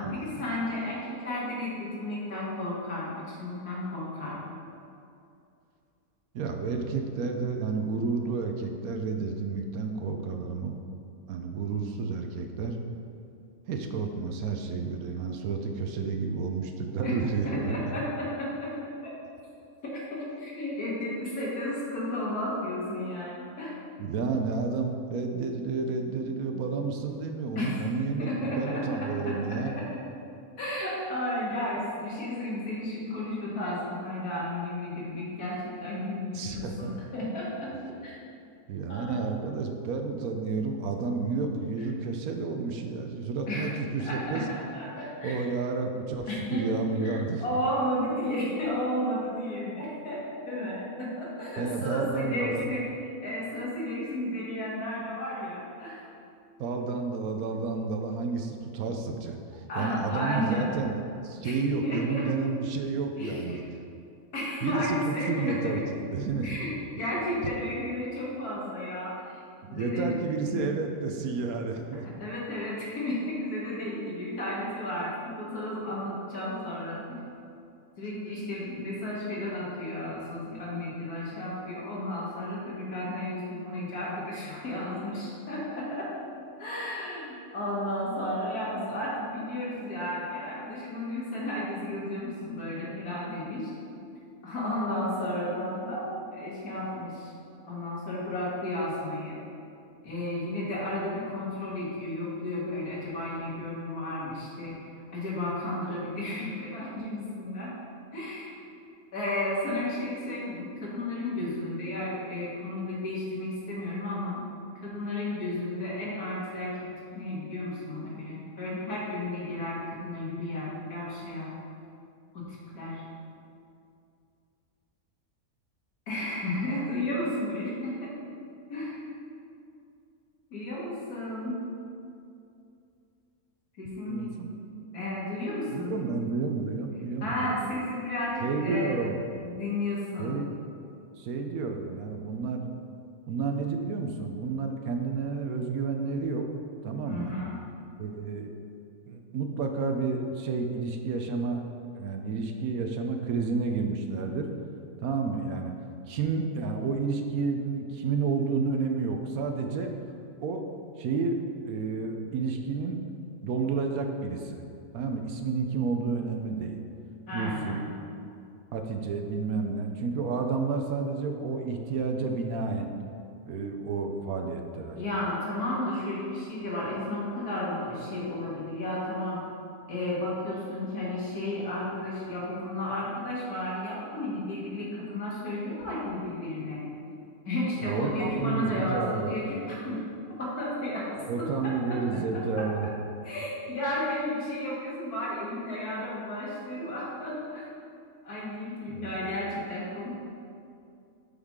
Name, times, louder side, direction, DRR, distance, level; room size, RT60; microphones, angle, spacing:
voice 1, 0.0-4.4 17.0-17.2 17.5-18.7 19.8-23.7 27.6-27.7 28.2-29.9 30.6-37.8 38.0-38.1 38.9-39.2 41.8-41.9 43.5-43.7 44.0-45.4 46.3-46.7 47.0-47.1 47.4-56.0 59.7-60.8 61.4-62.4 63.2-63.6 64.3-65.7 66.4-69.4 69.7-70.2 70.5-70.6 72.2-77.2 78.0-86.1 86.6-93.7 94.4-97.3 97.6-99.4 100.0-107.7 108.1-108.6 109.1-114.4 114.8-116.8 117.1-121.5 122.3-123.0 126.1-128.1 128.7-129.0 130.5-131.6 133.8-134.3 134.9-136.1 137.2-139.0 139.4-140.4 147.0-147.6 167.3-167.9 175.0-179.4 179.9-186.8 187.4-190.0 190.4-191.7 192.6-192.7 193.2-197.6 198.2-200.2, left 1 dB, 90° left, -5 dB, 2.2 m, -33 dB
voice 2, 6.3-10.8 11.3-12.8 13.7-17.9 24.0-29.7 36.3-37.0 38.7-44.5 45.2-47.4 51.6-52.7 56.6-61.0 61.2-63.6 64.6-65.8 66.1-66.5 69.7-72.0 134.1-134.8 135.7-137.5 138.4-139.2 140.2-140.5 141.2-142.6 143.3-146.5 146.8-147.3 148.0-148.5 149.1-151.7 151.9-154.5 155.0-155.7 156.1-159.9 160.4-160.7 161.0-161.4 161.6-163.0 163.4-164.6 164.9-166.8 167.3-167.8 168.7-172.9 173.5-175.0 187.8-189.4 191.3-192.9 198.9-199.2, right 4 dB, 75° right, 5 dB, 1.1 m, -31 dB
8.2 x 5.5 x 3.6 m, 2.5 s
omnidirectional pair, 1.6 m